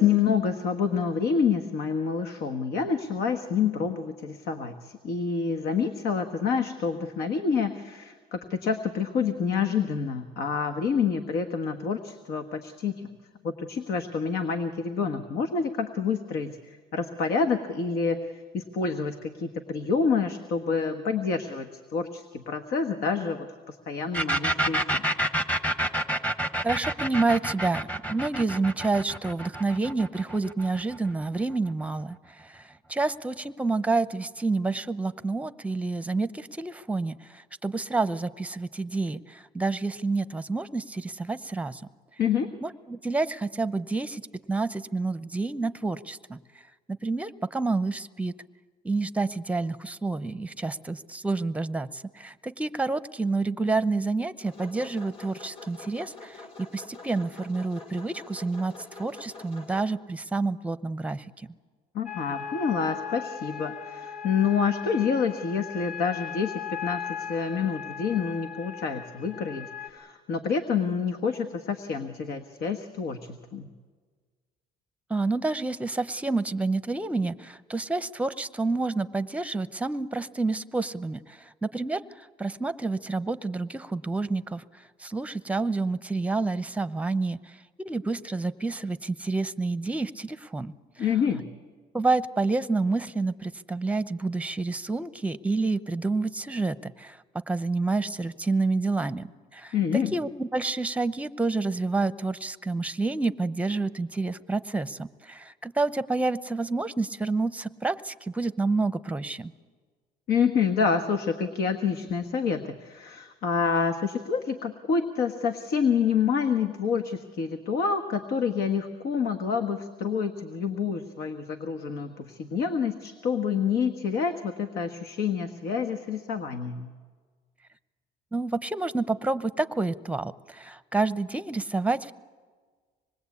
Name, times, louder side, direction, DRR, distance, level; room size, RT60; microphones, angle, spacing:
voice 1, 0.0-13.2 13.4-16.6 16.9-25.0 42.2-42.5 61.9-73.7 91.0-91.4 99.7-100.1 110.3-126.9, left 6 dB, 70° left, 7 dB, 1.4 m, -28 dB
sound 1, 24.1-31.7, right 1 dB, 10° left, 1.1 m, -28 dB
voice 2, 26.6-41.8 42.6-44.2 44.5-46.4 47.0-48.3 48.8-58.7 59.0-61.5 75.1-84.6 85.0-87.4 87.8-91.0 91.9-97.2 97.5-109.5 128.3-132.1, right 3 dB, 10° right, 13 dB, 0.8 m, -29 dB
Rough Car Motor, 54.4-59.8, left 3 dB, 35° left, 2.8 m, -46 dB
sound 2, 62.1-69.9, left 8 dB, 50° left, 5.8 m, -38 dB
25.5 x 20.5 x 8.4 m, 1.5 s
cardioid pair, 110°, 17 cm